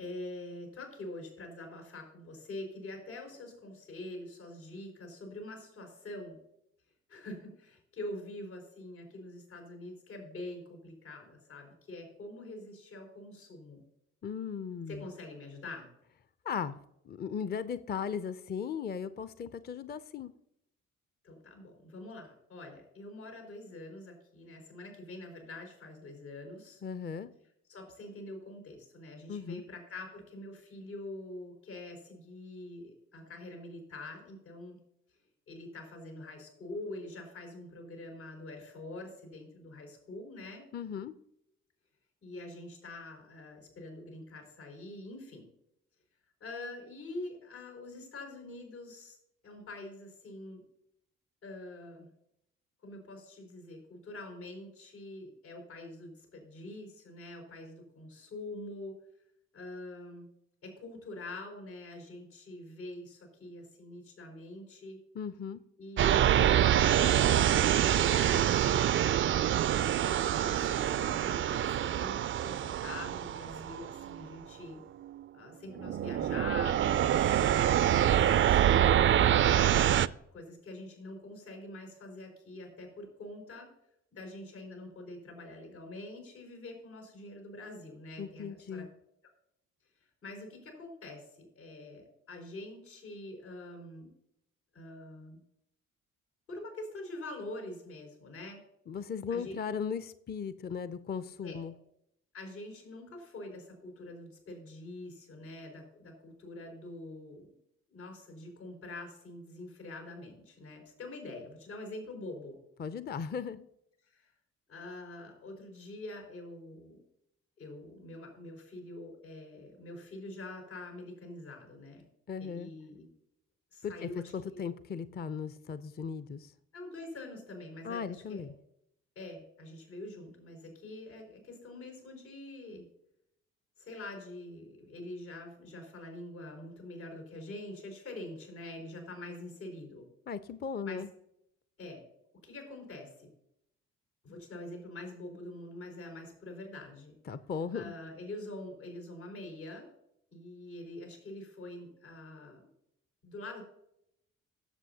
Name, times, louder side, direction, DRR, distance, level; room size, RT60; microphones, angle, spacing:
voice 1, 0.0-6.4 7.1-13.8 14.9-15.9 21.2-26.8 27.7-34.8 35.5-40.7 42.2-45.5 46.4-49.2 49.4-50.6 51.4-52.1 52.8-58.9 59.5-60.3 60.6-65.0 65.8-69.0 70.1-74.8 75.3-77.5 78.1-79.9 80.3-83.7 84.1-88.8 90.2-94.1 94.7-95.4 96.5-98.6 99.3-99.6 101.4-101.6 102.3-107.5 107.9-112.5 114.0-114.3 114.7-117.0 117.6-122.0 122.4-123.1 123.7-124.6 126.7-128.4 129.1-132.9 133.8-140.1 140.8-141.0 141.8-142.0 142.4-143.3 144.2-147.1 147.7-149.9 150.3-152.7 153.2-153.6, left 2 dB, 85° left, 1 dB, 4.4 m, -45 dB
voice 2, 14.2-15.0 16.4-16.8 17.1-20.3 26.8-27.3 29.3-29.6 40.7-41.1 65.1-65.6 88.2-88.9 98.9-101.7 112.8-113.7 122.3-122.7 123.8-126.5 127.8-128.5 140.3-141.1 147.3-147.9, left 6 dB, 25° left, 14 dB, 0.5 m, -37 dB
sound 1, 66.0-74.3 75.0-75.2 75.7-80.1, right 10 dB, 35° right, 0.4 m, -26 dB
17.0 x 7.5 x 2.8 m, 0.76 s
hypercardioid pair, 45°, 39 cm